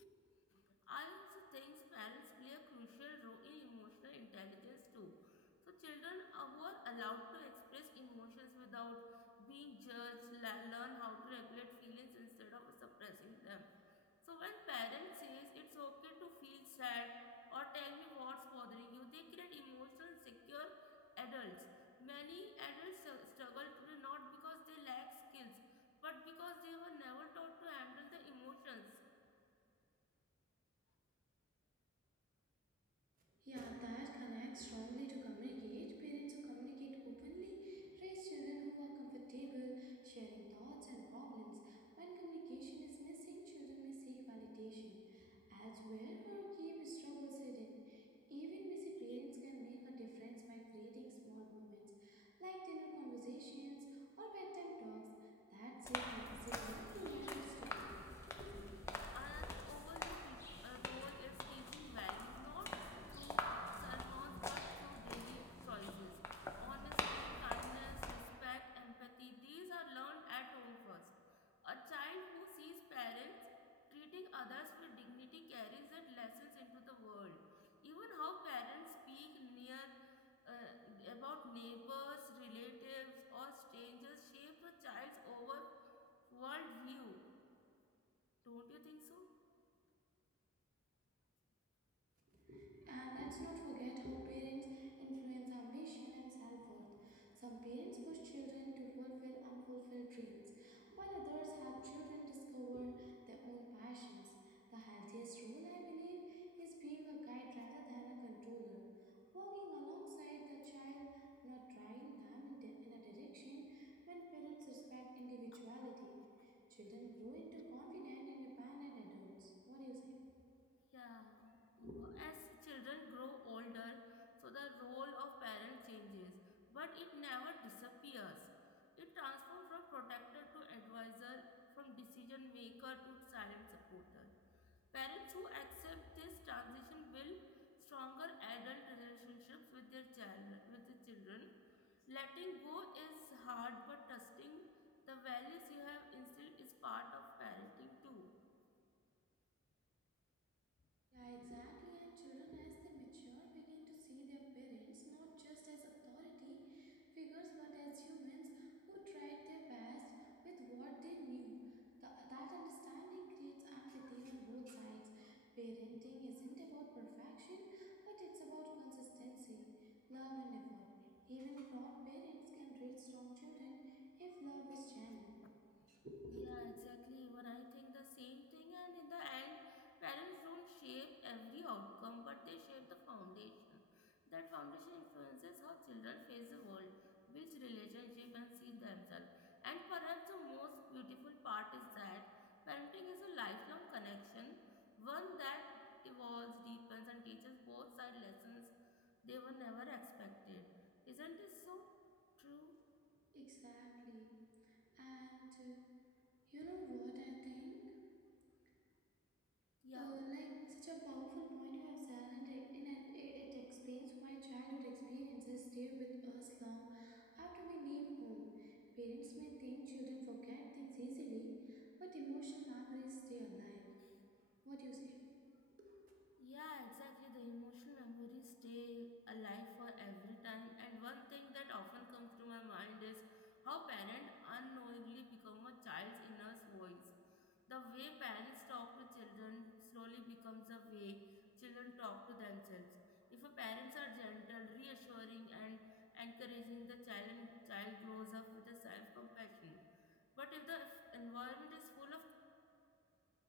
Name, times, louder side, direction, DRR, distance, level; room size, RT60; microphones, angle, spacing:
voice 1, 0.5-5.4 5.7-9.0 9.4-13.7 14.3-17.1 17.5-20.8 21.2-21.6 22.0-25.5 26.0-28.9 59.1-62.8 63.1-71.0 71.6-73.4 73.9-77.4 77.8-79.9 80.4-85.7 86.3-87.2 88.4-89.3 120.9-126.4 126.7-128.4 129.0-131.4 131.8-134.3 134.9-137.4 137.8-141.5 142.1-144.7 145.1-148.3 164.0-164.1 176.3-186.9 187.3-192.2 192.7-194.6 195.0-198.6 199.2-200.7 201.1-201.9 202.4-202.7 209.8-210.2 224.0-224.1 226.4-237.0 237.7-241.2 241.6-242.9 243.3-249.8 250.4-252.3, left 5 dB, 70° left, 7 dB, 0.5 m, -52 dB
voice 2, 33.4-57.9 58.2-58.8 92.3-108.8 109.3-116.2 116.4-120.0 121.8-122.0 151.1-170.8 171.3-175.4 175.9-176.5 203.3-204.3 204.7-205.8 206.5-207.8 209.9-223.8 224.6-225.2, right 1 dB, 45° right, 0 dB, 1.1 m, -51 dB
sound 1, 55.8-68.1, left 2 dB, 15° left, 0.4 m, -47 dB
12.5 x 4.8 x 4.1 m, 2.6 s
head